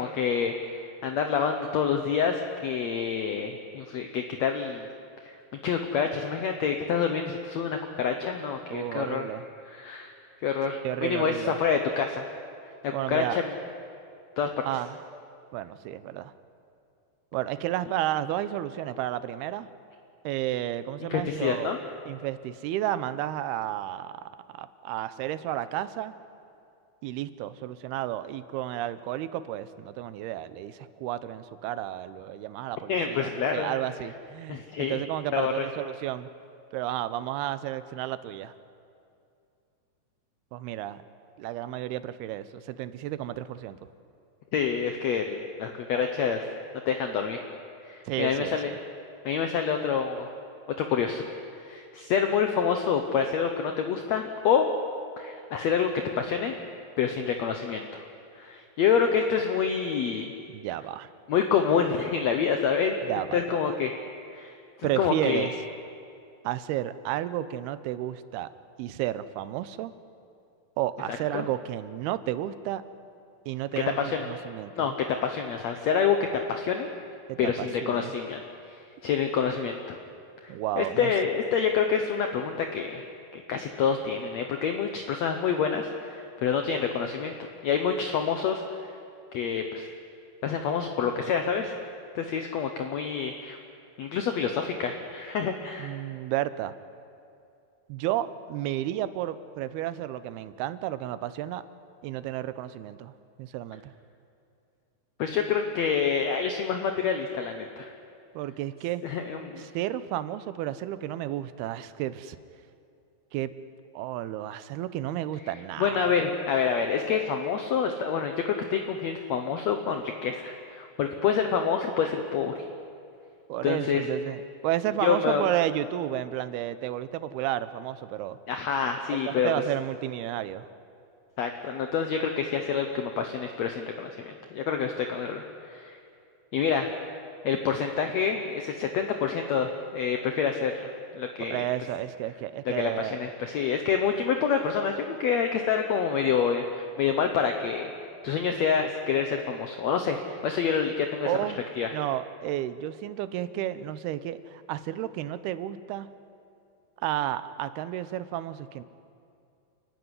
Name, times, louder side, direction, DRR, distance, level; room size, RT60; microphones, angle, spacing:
voice 1, 0.0-4.9 5.2-5.4 5.6-9.3 9.7-10.1 10.4-12.3 12.8-13.4 14.4-14.8 21.1-21.8 32.9-33.7 34.5-35.0 35.3-35.6 44.5-46.5 46.9-47.4 47.8-48.7 49.2-50.3 50.8-51.2 51.6-54.6 55.2-55.9 56.2-56.5 57.0-58.0 58.3-60.3 61.3-63.0 63.3-63.9 64.3-65.5 71.1-71.4 74.0-74.3 74.8-74.9 75.2-76.2 76.5-76.9 77.4-78.4 78.7-80.0 80.4-83.1 83.3-88.9 89.3-89.9 90.4-91.7 92.1-93.6 94.0-96.0 105.2-107.9 109.0-109.6 115.8-122.5 123.6-124.0 125.0-125.4 128.5-129.6 131.4-136.0 136.5-136.9 137.4-141.6 142.7-147.9 148.2-151.3 151.8-151.9, left 7 dB, 75° left, 5 dB, 1.6 m, -27 dB
voice 2, 8.7-9.4 10.8-11.6 12.9-13.4 14.7-15.0 15.5-16.3 17.3-19.7 20.2-21.7 22.1-24.2 24.5-26.1 27.0-36.3 36.7-38.5 40.5-41.0 41.4-43.8 48.1-48.6 60.5-61.1 63.0-63.7 64.8-65.5 66.4-68.5 68.8-69.9 70.8-72.8 73.5-75.0 77.3-78.1 80.5-81.1 95.8-96.7 97.9-101.6 102.0-103.9 108.4-109.0 109.6-112.4 113.3-113.5 113.9-116.1 123.5-128.4 129.1-130.7 141.5-143.2 151.3-151.6 151.9-156.1 157.0-158.8, right 13 dB, 90° right, 14 dB, 2.7 m, -32 dB
29.5 x 11.5 x 9.7 m, 2.5 s
omnidirectional pair, 4.4 m